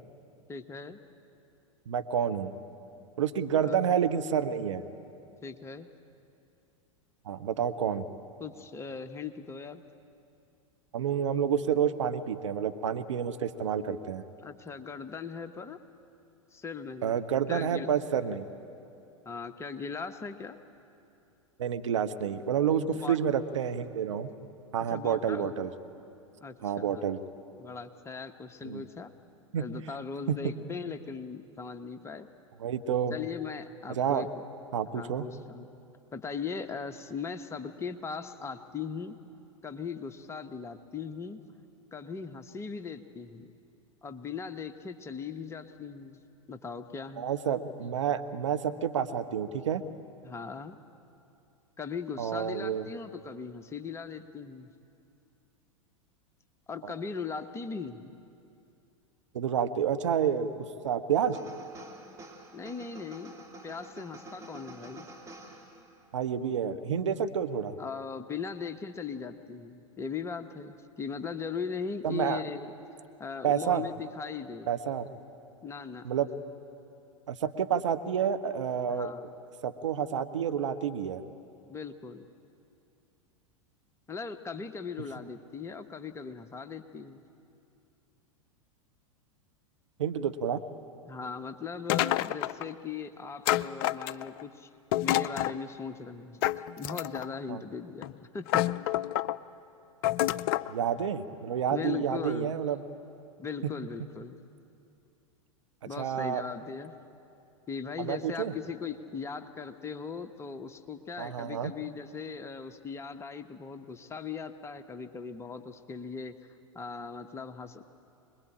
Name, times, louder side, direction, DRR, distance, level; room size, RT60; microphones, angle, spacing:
voice 1, 0.5-1.0 3.6-3.8 5.4-5.9 8.4-9.8 14.4-15.8 16.5-17.2 17.5-17.9 19.2-20.6 22.9-23.2 24.9-25.5 26.4-27.0 27.6-29.1 29.6-32.3 33.1-34.4 34.9-35.7 36.1-39.2 39.6-41.4 41.9-43.5 44.0-46.2 46.5-47.3 50.2-50.8 51.8-54.7 56.7-58.1 62.5-63.3 63.6-65.1 67.8-72.7 73.2-74.7 75.6-76.0 78.9-79.3 81.7-82.3 84.1-87.2 91.1-94.7 95.0-96.4 96.8-98.8 101.7-102.6 103.4-104.4 105.9-106.9 107.7-116.4 116.7-117.8, left 5 dB, 15° left, 8 dB, 1.1 m, -39 dB
voice 2, 1.9-2.5 3.2-4.8 7.3-8.0 10.9-14.2 17.0-18.5 21.6-24.3 24.7-25.7 26.6-27.2 28.6-28.8 29.5-29.7 30.3-30.4 32.6-33.1 34.0-34.3 34.7-35.2 47.2-49.8 52.2-52.9 56.8-56.9 59.3-60.5 60.8-61.4 66.1-67.7 72.0-72.4 73.4-73.8 74.7-75.1 76.0-76.3 77.3-79.1 79.6-81.2 90.0-90.6 97.5-97.6 100.7-102.8 106.0-106.4 108.0-108.6 111.2-111.7, right 8 dB, 65° right, 11 dB, 1.2 m, -29 dB
sound 1, 61.3-66.1, right 2 dB, 20° right, 2.6 m, -48 dB
sound 2, 91.9-92.7 93.5-94.4 94.9-95.6 96.4-97.3 98.0-98.1 98.5-99.4 100.0-100.7, left 14 dB, 45° left, 0.5 m, -28 dB
25.0 x 21.0 x 8.7 m, 2.6 s
figure-of-eight pair, 90°, 17 cm